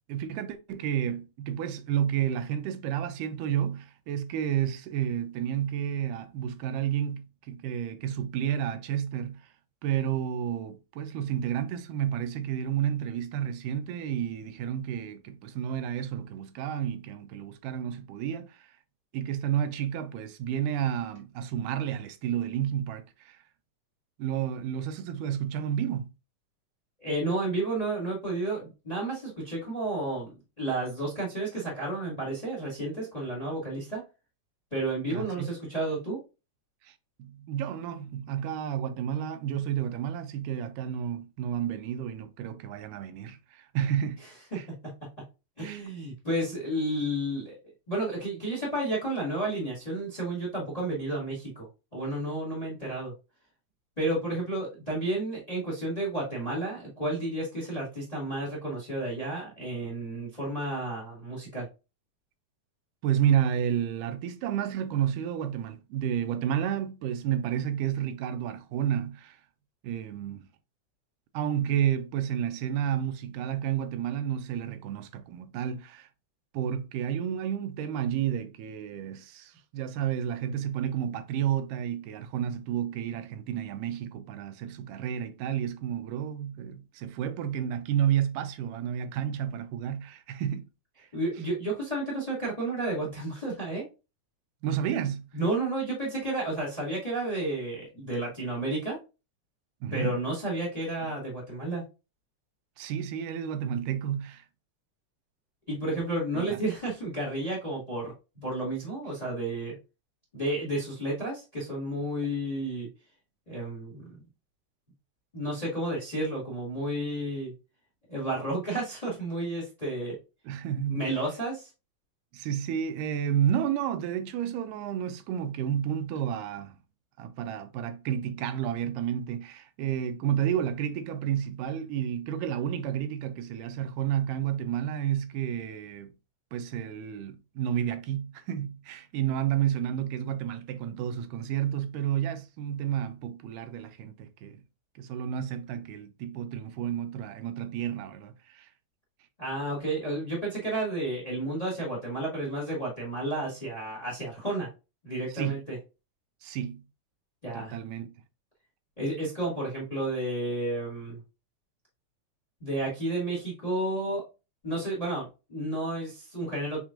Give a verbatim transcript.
Fíjate que, que, pues lo que la gente esperaba, siento yo, es que es, eh, tenían que ah, buscar a alguien que, que- que supliera a Chester, pero pues los integrantes me parece que dieron una entrevista reciente y dijeron que, que pues no era eso lo que buscaban y que aunque lo buscaran no se podía y que esta nueva chica pues viene a, a sumarle al estilo de Linkin Park. Lo, ¿los has escuchado en vivo? Eh, no, en vivo no, no he podido. Nada más escuché como las dos canciones que sacaron, me parece, recientes con la nueva vocalista, pero en vivo Ah, no los he sí. escuchado tú. Yo no, acá a Guatemala, yo soy de Guatemala, así que acá no, no han venido y no creo que vayan a venir. Pues, el- bueno, que, que yo sepa, ya con la nueva alineación, según yo, tampoco han venido a México. O bueno, no, no me he enterado. Pero, por ejemplo, también en cuestión de Guatemala, ¿cuál dirías que es el artista más reconocido de allá en forma musical? Pues mira, el artista más reconocido de Guatemala, de Guatemala, pues me parece que es Ricardo Arjona. Em, Aunque pues en la escena musical acá en Guatemala no se le reconozca como tal. Porque hay un, hay un tema allí de que, es- ya sabes, la gente se pone como patriota y que Arjona se tuvo que ir a Argentina y a México para hacer su carrera y tal, y es como, bro, eh, se fue porque aquí no había espacio, ¿va? No había cancha para jugar. Yo, yo justamente no sabía que Arjona era de Guatemala, ¿eh? ¿No sabías? No, no, no, yo pensé que era, o sea, sabía que era de, de Latinoamérica, pero Ujú. no sabía que era de Guatemala. Sí, sí, él es guatemalteco. Y por ejemplo, ¿no les Ya. tiran carrilla como por, por lo mismo? O sea, de, de, de sus letras, que son muy, em, no sé cómo decirlo, como muy eh, barrocas, son muy, este, melosas. Sí, sí, eh, no, no, de hecho eso no, no es como que un punto a, a- para, para criticarlo abiertamente. Eh, como te digo, la crítica principal y creo que la única crítica que se le hace a Arjona acá en Guatemala es que pues él no vive aquí y no anda mencionando que es guatemalteco en todos sus conciertos, pero ya es un tema popular de la gente que, que solo no acepta que el tipo triunfó en otra, en otra tierra, ¿verdad? Ah, ok. eh, Yo pensé que era de el mundo hacia Guatemala, pero es más de Guatemala hacia, hacia Arjona, Sí, directamente. sí, Ya. totalmente. Es, es como, por ejemplo, de, mm, de aquí de México, no sé, bueno, no es un género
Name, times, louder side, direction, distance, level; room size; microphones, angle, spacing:
voice 1, 0.1-9.5 9.8-18.7 19.1-23.4 24.2-26.1 35.1-35.5 36.8-44.2 44.5-44.7 45.6-45.8 63.0-69.4 69.8-70.5 71.3-76.1 76.5-90.7 91.0-91.1 94.6-95.3 99.8-100.2 101.0-101.1 102.8-104.5 106.3-106.6 120.5-121.1 122.3-126.8 127.2-136.1 136.5-144.6 145.0-148.7 155.3-155.6 156.4-156.8 157.5-158.1, right 10 dB, 90° right, 2.2 m, -31 dB
voice 2, 27.0-34.0 34.7-36.2 44.5-44.6 45.6-47.5 47.9-53.1 54.0-61.7 91.1-93.8 95.3-99.0 99.9-101.8 105.7-109.7 110.3-112.9 113.5-114.2 115.3-117.5 118.1-120.1 120.9-121.7 149.4-154.7 155.0-155.8 157.4-157.7 159.0-161.2 162.6-164.2 164.6-166.8, right 1 dB, 20° left, 1.3 m, -31 dB
6.0 x 3.5 x 2.4 m
omnidirectional pair, 3.6 m